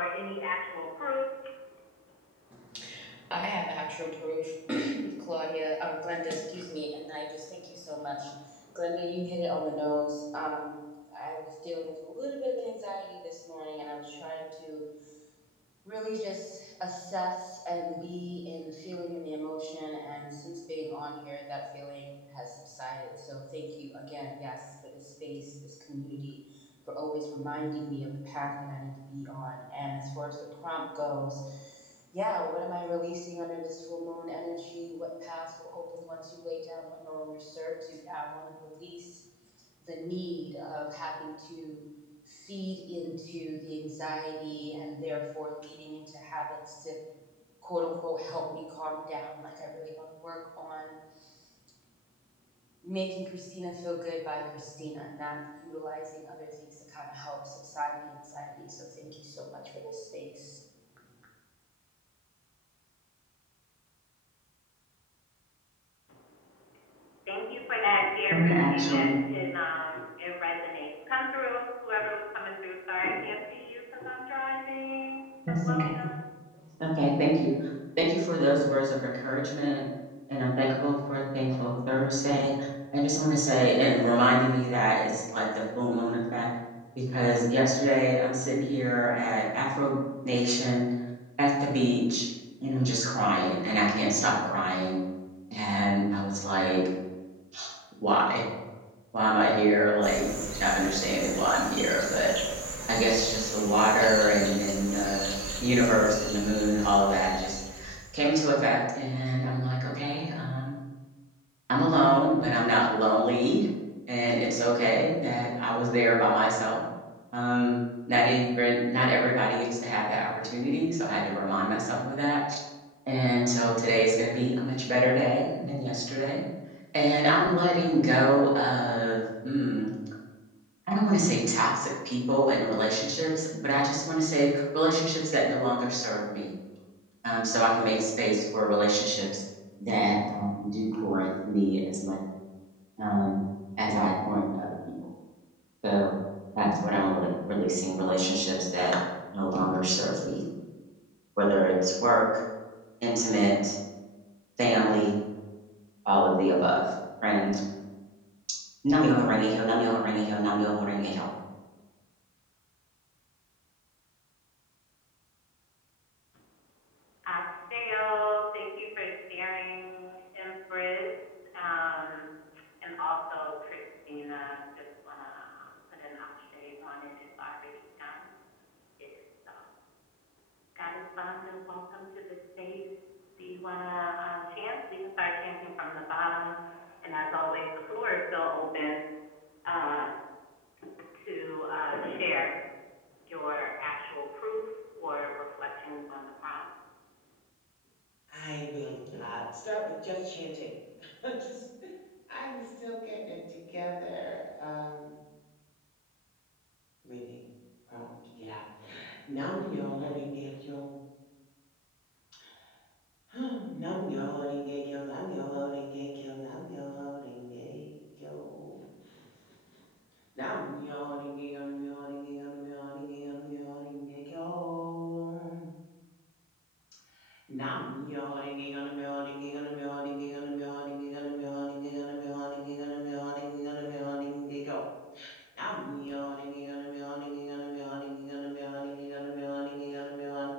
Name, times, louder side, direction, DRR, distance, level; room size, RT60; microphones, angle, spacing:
voice 1, 0.0-1.5 67.3-76.2 167.2-167.4 167.7-171.1 171.5-172.3 172.8-175.7 176.0-177.7 178.0-178.2 179.0-179.1 179.5-179.6 180.8-182.0 182.6-182.8 183.4-189.0 189.6-190.1 190.8-192.6 193.3-196.6, left 2 dB, 80° left, 1 dB, 0.6 m, -34 dB
voice 2, 2.5-10.8 11.1-14.8 15.9-39.2 39.6-41.9 42.3-47.0 47.6-51.5 52.8-60.6, equal, 10° right, -3 dB, 0.3 m, -38 dB
voice 3, 68.3-69.2 75.5-75.9 76.6-77.7 78.0-79.9 80.3-82.7 82.9-86.5 87.0-91.0 91.4-92.3 92.6-95.0 95.5-96.8 97.5-97.7 98.0-98.4 99.1-100.3 100.6-102.3 102.9-110.8 111.7-113.7 114.1-116.8 117.3-117.8 118.1-122.6 123.1-126.4 126.9-129.9 130.9-136.5 137.2-139.4 139.8-142.2 143.0-143.4 143.8-144.7 145.8-146.1 146.6-148.9 149.3-150.5 151.4-152.4 153.0-153.8 154.6-155.2 156.0-156.9 157.2-157.6 158.8-161.3, right 1 dB, 35° right, -3 dB, 0.7 m, -26 dB
sound 1, 100.0-108.2, right 2 dB, 75° right, 0.6 m, -36 dB
voice 4, 198.3-200.7 201.0-201.9 202.3-205.1 207.0-207.5 207.9-211.0 212.4-212.8 213.3-219.8 220.3-225.7 227.1-234.8 235.1-240.5, equal, 50° left, -5 dB, 1.1 m, -38 dB
3.7 x 2.7 x 2.6 m, 1.2 s
head